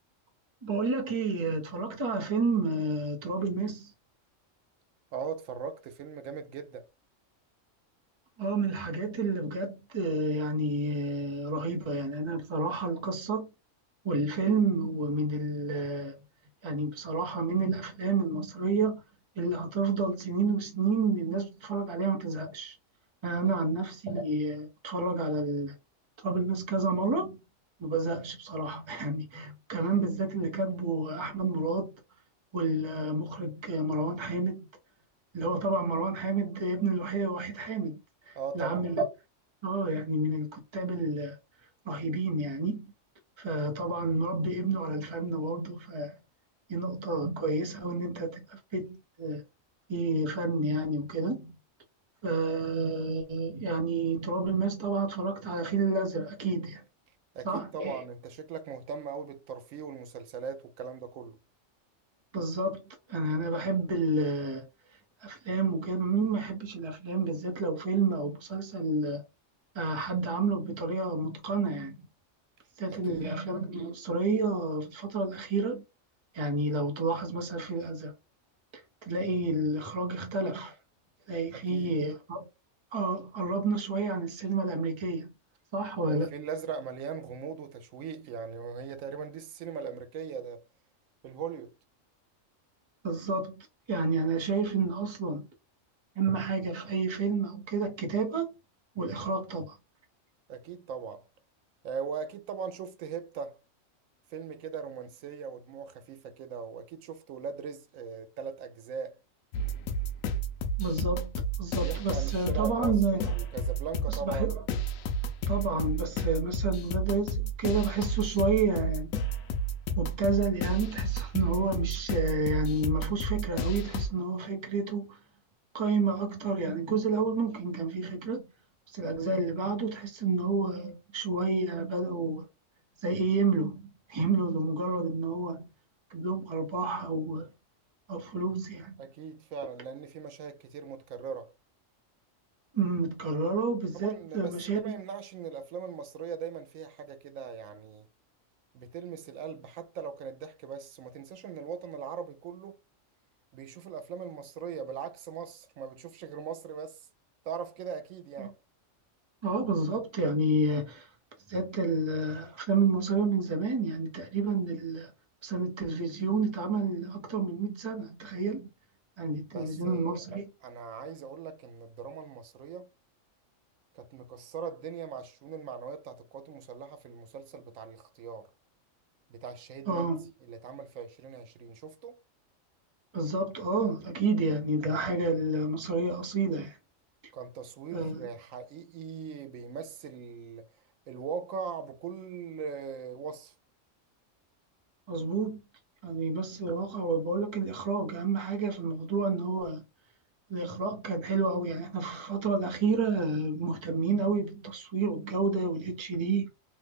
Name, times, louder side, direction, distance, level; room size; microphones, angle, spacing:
voice 1, 0.6-3.9 8.4-13.5 14.0-16.1 16.6-19.0 19.4-22.8 23.2-25.7 26.2-27.4 27.8-31.9 32.5-34.7 35.3-38.0 38.3-39.0 39.6-41.3 41.9-42.9 43.4-46.2 46.7-49.4 49.9-51.5 52.2-56.8 57.4-58.0 62.3-62.8 63.1-64.6 65.2-69.2 69.7-71.9 72.8-75.8 76.3-78.1 79.1-80.7 81.3-82.5 82.9-85.3 85.7-86.3 93.0-95.5 96.2-98.5 99.0-99.8 110.8-113.4 114.1-114.6 115.5-119.2 120.0-125.2 125.7-128.5 128.9-132.4 133.0-135.6 136.1-137.5 138.1-138.9 142.7-145.0 158.4-158.5 159.4-161.1 161.5-165.1 165.4-168.7 169.2-170.4 179.9-180.3 183.1-186.8 187.9-188.3 195.1-195.6 196.0-199.8 200.5-206.5, right 3 dB, 25° right, 0.7 m, -30 dB
voice 2, 5.1-6.9 38.4-38.9 57.3-61.4 72.9-73.3 81.5-82.0 86.1-90.6 91.2-91.7 100.5-101.2 101.8-103.6 104.3-109.2 111.7-114.6 139.0-141.5 143.9-148.1 148.7-152.8 153.5-157.0 157.5-158.6 169.5-172.9 173.9-178.5 179.3-180.1 180.5-182.2 187.3-190.6 191.1-193.5, right 6 dB, 80° right, 0.9 m, -39 dB
sound 1, 109.5-124.1, right 2 dB, 85° left, 1.0 m, -31 dB
3.2 x 2.1 x 3.3 m
omnidirectional pair, 1.3 m